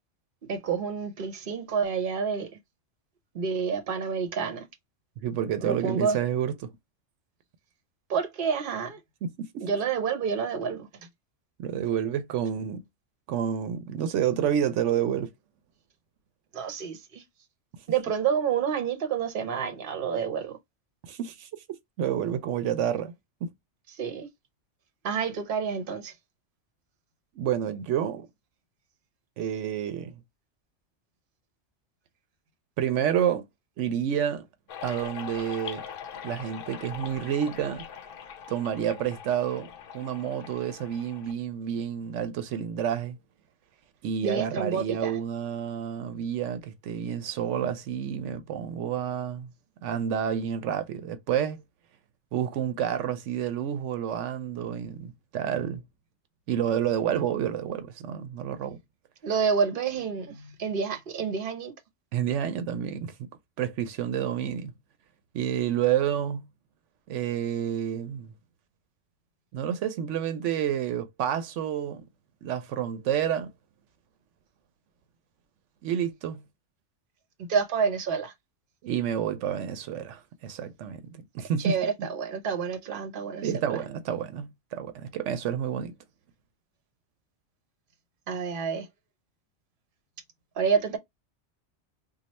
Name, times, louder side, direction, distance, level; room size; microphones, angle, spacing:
voice 1, 0.5-2.6 3.3-4.7 5.6-6.2 8.1-9.0 9.6-10.9 16.5-17.2 17.9-20.6 24.0-24.3 25.0-26.1 44.2-45.2 59.2-61.7 77.4-78.3 81.6-83.8 88.3-88.9 90.6-91.0, right 6 dB, 50° right, 0.9 m, -28 dB
voice 2, 5.2-6.7 9.2-9.6 11.6-12.8 13.3-15.3 21.0-23.1 23.4-23.5 27.4-28.3 29.4-30.2 32.8-33.5 33.8-34.5 34.8-35.9 36.2-37.9 38.5-43.2 44.0-49.5 49.8-51.6 52.3-55.8 56.5-58.8 62.1-63.3 63.6-64.7 65.3-66.5 67.1-68.3 69.5-72.0 72.4-73.5 75.8-76.4 78.8-82.1 83.4-85.9, right 9 dB, 85° right, 0.9 m, -29 dB
sound 1, 34.7-41.3, left 8 dB, 60° left, 0.7 m, -42 dB
3.1 x 2.3 x 4.0 m
omnidirectional pair, 1.2 m